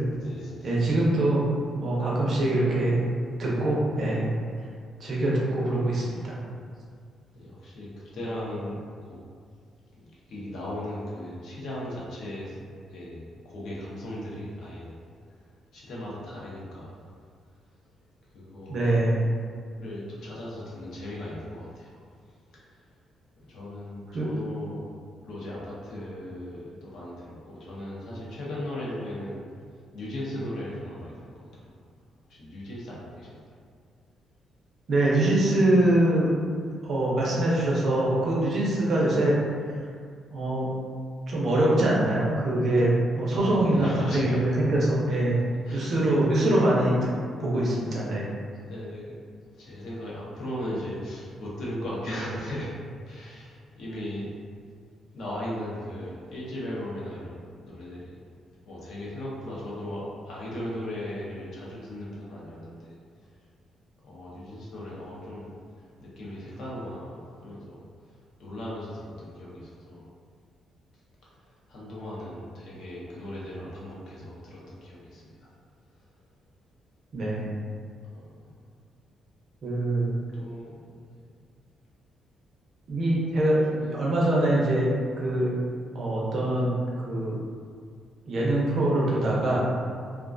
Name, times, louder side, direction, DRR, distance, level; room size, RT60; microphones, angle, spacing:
voice 1, 0.0-0.7 7.3-9.2 10.0-12.6 12.9-14.9 15.7-17.1 18.3-19.1 19.8-22.0 22.5-22.6 23.5-24.8 25.2-29.4 29.9-31.7 32.3-33.4 43.3-44.4 45.6-46.2 48.4-49.2 49.6-52.7 53.1-54.3 55.1-58.2 58.6-63.0 64.0-65.5 66.0-67.8 68.4-70.1 71.7-75.2 78.1-78.3 79.9-81.2 83.7-84.2, left 1 dB, 60° left, -6 dB, 0.6 m, -37 dB
voice 2, 0.6-1.4 1.7-3.0 3.4-4.3 5.0-6.4 18.7-19.2 24.1-24.3 34.9-36.3 36.8-39.4 40.3-40.7 41.3-42.9 43.1-45.4 45.7-47.1 47.4-48.2 77.1-77.6 79.6-80.1 82.9-83.6 83.9-84.9 85.2-85.5 85.9-86.7 87.0-87.3 88.3-89.6, right 1 dB, 40° right, -5 dB, 0.4 m, -23 dB
2.3 x 2.2 x 2.4 m, 2.1 s
cardioid pair, 175°, 0 cm